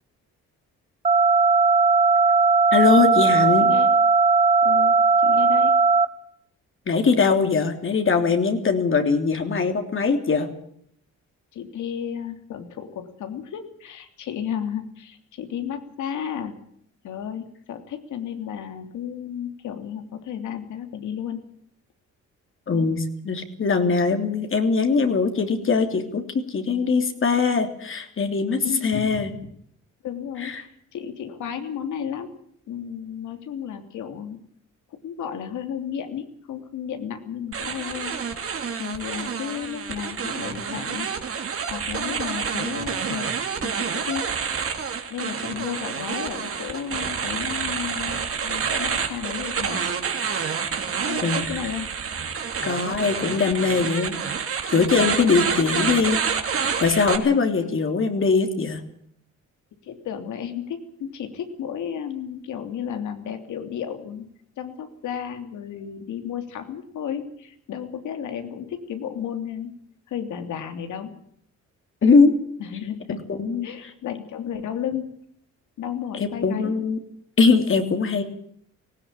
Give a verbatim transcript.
Alo chị chị Hạnh, nghe. Ừ, chị nghe đây. nãy đi đâu giờ? Nãy đi đâu mà em nhắn tin gọi điện gì không ai bắt máy giờ? Chị đi ờ, hưởng thụ cuộc sống. chị ờ, chị đi massage. Trời ơi, sở thích cho nên là cứ kiểu như là có thời gian sẽ là phải đi luôn. Ừ, lần nào em em nhắn em rủ chị đi chơi chị cũng kêu chị đang đi spa, đang đi massage. Đúng rồi, chị chị khoái cái món này lắm. Ừm, nói chung là kiểu cũng gọi là hơi hơi nghiện ý, không không nghiện nặng nhưng mà cũng hơi hơi nghiện. Thì ờ, cứ lúc nào cũng phải phải hoặc là lúc nào thấy mọi người thì chị cũng đi. Đây là chị mua một gói ở chỗ cái chỗ massage đấy chị bảo. Đấy, em thích cái này không? Có, em cũng đam mê vậy. Gửi cho em cái địa chỉ đi. Mà sao không thấy bao giờ chị rủ em đi hết giờ? Chị tưởng là em thích, chỉ thích mỗi um, kiểu như là làm đẹp điệu điệu, chăm sóc da rồi đi mua sắm thôi, đâu có biết là em cũng thích cái bộ môn uh, hơi già già này đâu. Em cũng Dành cho người đau lưng, đau mỏi em vai gáy. cũng em cũng hay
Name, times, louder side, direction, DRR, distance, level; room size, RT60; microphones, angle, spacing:
sound 1, 1.0-6.0, right 4 dB, 20° right, 1.0 m, -18 dB
voice 1, 2.7-3.7 6.9-10.5 22.7-29.3 30.4-30.6 51.2-51.4 52.6-54.2 54.7-56.2 56.8-58.8 72.0-72.3 73.1-73.7 76.2-77.0 77.4-78.2, left 4 dB, 45° left, 6 dB, 3.2 m, -21 dB
voice 2, 4.6-5.7 11.5-16.5 17.0-21.4 22.7-22.9 28.6-29.2 30.0-32.3 32.7-34.4 35.0-38.2 38.8-41.1 41.7-43.3 43.6-44.3 45.1-49.9 51.1-51.9 55.2-55.6 59.8-64.3 64.6-69.7 70.1-71.1 72.6-73.2 73.6-75.1 75.8-76.7, left 8 dB, 80° left, 6 dB, 3.1 m, -33 dB
sound 2, 37.5-57.2, right 6 dB, 50° right, 2.9 m, -28 dB
18.5 x 17.0 x 8.8 m, 0.66 s
cardioid pair, 95°, 30 cm